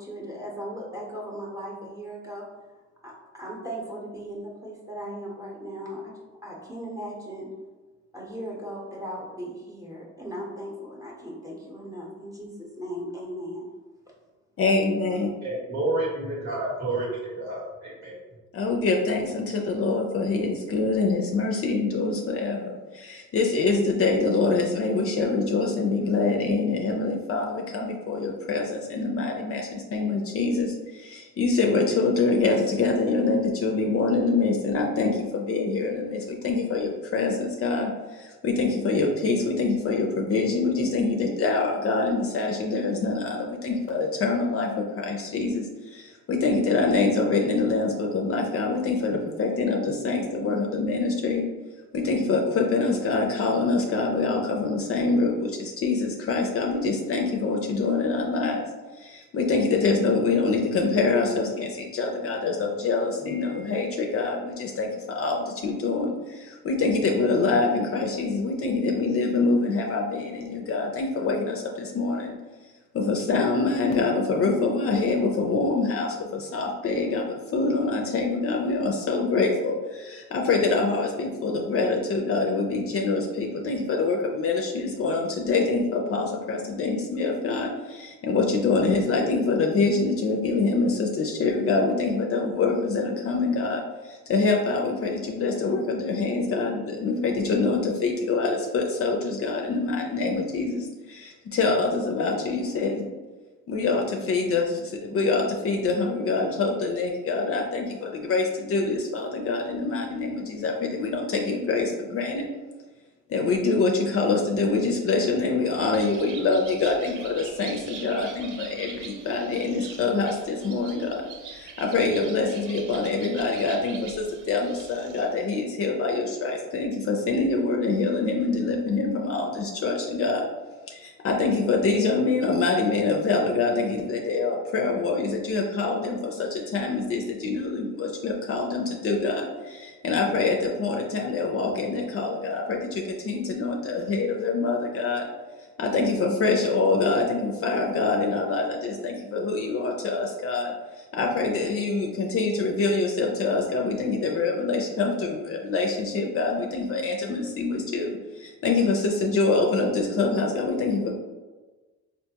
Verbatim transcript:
As I look back over my life a year ago, I, I'm thankful to be in the place that I am right now. I, I can't imagine a year ago that I would be here, and I'm thankful, and I can't thank you enough. In Jesus' name, amen. Amen. And glory be to God. Glory be to God. Amen. I will give thanks unto the Lord, for he is good, and his mercy endures forever. This is the day the Lord has made. We shall rejoice and be glad in it. Heavenly Father, we come before your presence in the mighty, matchless name of Jesus. You said where two or three are gathered together in your name, that you'll be one in the midst. And I thank you for being here in the midst. We thank you for your presence, God. We thank you for your peace. We thank you for your provision. We just thank you that thou art God, and besides you there is none other. We thank you for the eternal life of Christ Jesus. We thank you that our names are written in the Lamb's Book of Life, God. We thank you for the perfecting of the saints, the work of the ministry. We thank you for equipping us, God, calling us, God. We all come from the same root, which is Jesus Christ, God. We just thank you for what you're doing in our lives. We thank you that there's no, we don't need to compare ourselves against each other, God. There's no jealousy, no hatred, God. We just thank you for all that you're doing. We thank you that we're alive in Christ Jesus. We thank you that we live and move and have our being in you, God. Thank you for waking us up this morning with a sound mind, God, with a roof over our head, with a warm house, with a soft bed, God, with food on our table, God. We are so grateful. I pray that our hearts be full of gratitude, God, and we be generous people. Thank you for the work of ministry that's going on today. Thank you for Apostle Preston Dean Smith, God, and what you're doing in his life. Thank you for the vision that you have given him and Sister Sherry, God. We thank you for the workers that are coming, God, to help out. We pray that you bless the work of their hands, God. We pray that you anoint their feet to go out as foot soldiers, God, in the mighty name of Jesus, to tell others about you. You said we ought to feed the we ought to feed the hungry, God, clothe the naked, God. And I thank you for the grace to do this, Father God, in the mighty name of Jesus. I pray that we don't take your grace for granted, that we do what you call us to do. We just bless your name. We honor you. We love you, God. Thank you for the saints of God. Thank you for everybody in this clubhouse this morning, God. I pray your blessings be upon everybody, God. Thank you for Sister Thelma's son, God, that he is healed by your stripes. Thank you for sending your word and healing him and delivering him from all destruction, God. I thank you for these young men, or mighty men of valor, God. Thank you that they are prayer warriors, that you have called them for such a time as this, that you know what you have called them to do, God. And I pray at the point in time they'll walk in that call, God. I pray that you continue to anoint the head of their mother, God. I thank you for fresh oil, God. I thank you for fire of God in our lives. I just thank you for who you are to us, God. I pray that you continue to reveal yourself to us, God. We thank you that revelation comes through relationship, God. We thank you for intimacy with you. Thank you for Sister Joy opening up this clubhouse, God. We thank you for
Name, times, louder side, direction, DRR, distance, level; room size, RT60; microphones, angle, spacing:
voice 1, 0.0-2.5 3.0-7.5 8.1-13.7, equal, 10° right, -3 dB, 0.8 m, -37 dB
voice 2, 14.6-15.3 18.5-51.4 51.9-58.7 58.9-72.4 72.9-103.1 103.7-112.5 113.3-130.5 130.9-145.3 145.8-150.7 151.1-161.1, left 3 dB, 50° left, 1 dB, 0.5 m, -25 dB
voice 3, 15.4-17.1 17.3-18.2, right 2 dB, 60° right, -4 dB, 1.4 m, -29 dB
Bird, 115.7-125.4, right 6 dB, 80° right, 0.5 m, -43 dB
3.4 x 2.5 x 2.8 m, 1.2 s
cardioid pair, 90°, 30 cm